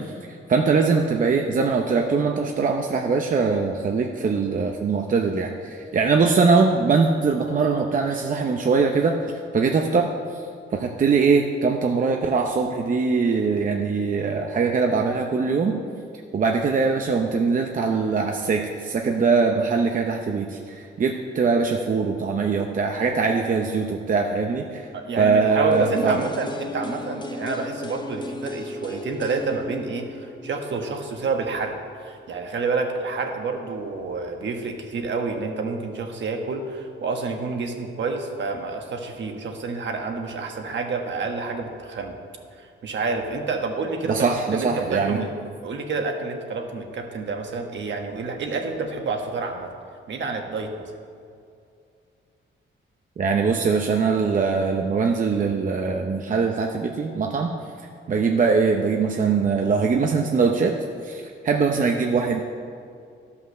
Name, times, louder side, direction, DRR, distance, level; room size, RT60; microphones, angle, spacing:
voice 1, 0.0-10.4 10.7-15.8 16.3-24.9 25.2-26.2 44.1-45.2 53.2-57.5 58.1-60.7 61.0-62.4, right 4 dB, 40° right, 2 dB, 0.7 m, -22 dB
voice 2, 24.9-42.1 42.6-44.2 44.5-45.3 45.6-49.7 50.1-50.9, right 4 dB, 60° right, 3 dB, 1.3 m, -29 dB
sound 1, 25.7-31.6 31.9-32.0, left 2 dB, 20° left, 0.7 m, -36 dB
13.0 x 5.8 x 6.4 m, 2.4 s
cardioid pair, 125°, 21 cm